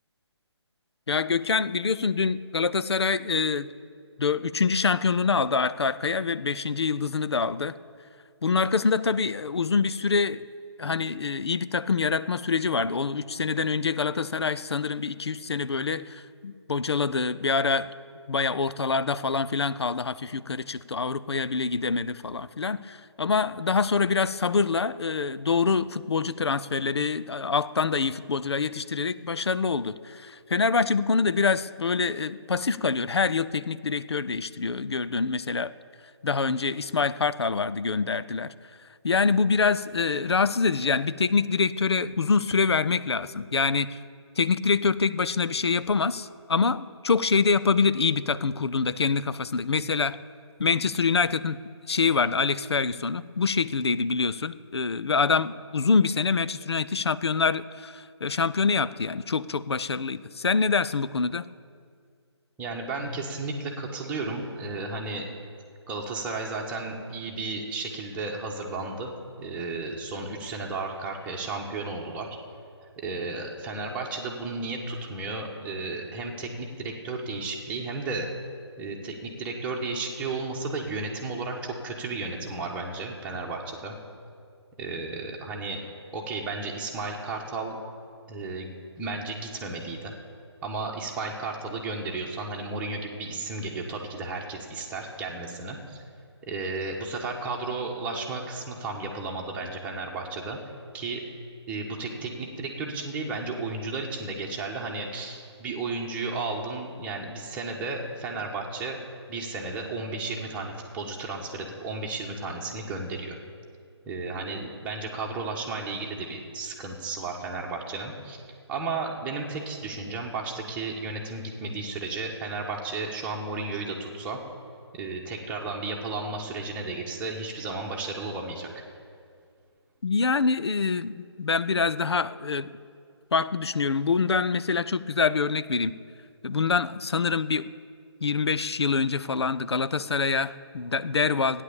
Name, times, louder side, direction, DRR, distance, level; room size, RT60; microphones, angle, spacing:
voice 1, 1.1-3.7 4.2-7.7 8.4-10.4 10.8-17.9 18.3-35.7 36.2-38.5 39.0-44.0 44.4-50.2 50.6-51.6 51.9-61.4 130.0-132.7 133.3-135.9 136.4-137.7 138.2-141.6, left 5 dB, 65° left, 15 dB, 0.6 m, -25 dB
voice 2, 62.6-65.3 65.9-69.1 69.4-72.3 73.0-78.3 78.8-83.9 84.8-85.8 86.1-87.8 88.3-90.1 90.6-96.0 96.4-100.6 100.9-101.2 101.7-109.0 109.3-113.4 114.0-118.4 118.7-124.4 125.0-128.7, right 3 dB, 10° right, -1 dB, 1.3 m, -33 dB
15.0 x 10.0 x 7.1 m, 2.2 s
figure-of-eight pair, 150°, 15 cm